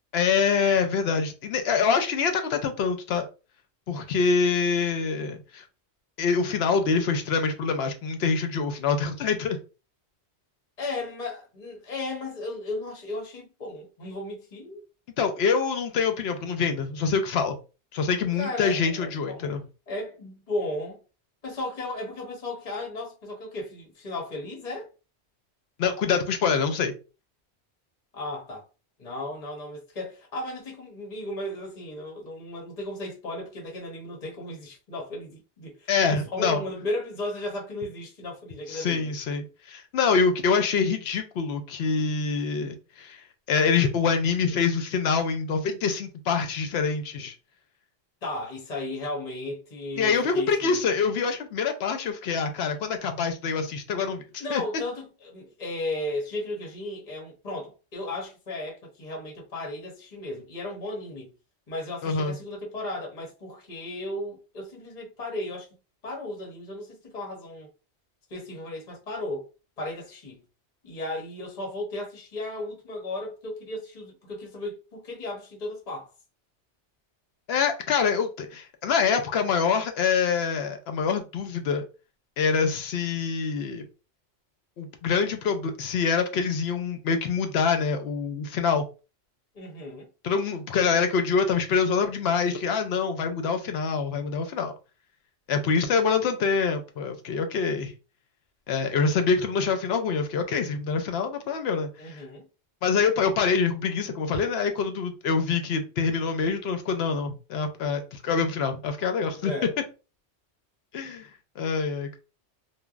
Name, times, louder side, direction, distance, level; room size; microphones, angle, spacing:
voice 1, 0.1-3.3 3.9-5.6 6.2-9.6 15.2-17.6 17.9-19.6 25.8-26.9 35.9-36.6 38.7-43.2 43.5-47.3 50.0-54.8 62.0-62.4 77.5-81.8 82.4-83.9 84.8-88.8 90.2-94.7 95.5-97.9 98.7-102.2 102.8-109.7 110.9-111.3 111.6-112.2, left 5 dB, 70° left, 0.8 m, -25 dB
voice 2, 10.8-14.8 18.4-19.6 19.9-21.0 21.4-24.9 28.1-28.6 29.0-39.1 48.2-51.0 54.4-61.3 61.7-65.7 66.0-67.7 68.3-69.5 69.8-70.4 70.8-76.1 89.5-90.1 102.0-102.5 109.4-109.7, left 2 dB, 40° left, 1.0 m, -35 dB
3.2 x 2.2 x 2.4 m
omnidirectional pair, 1.1 m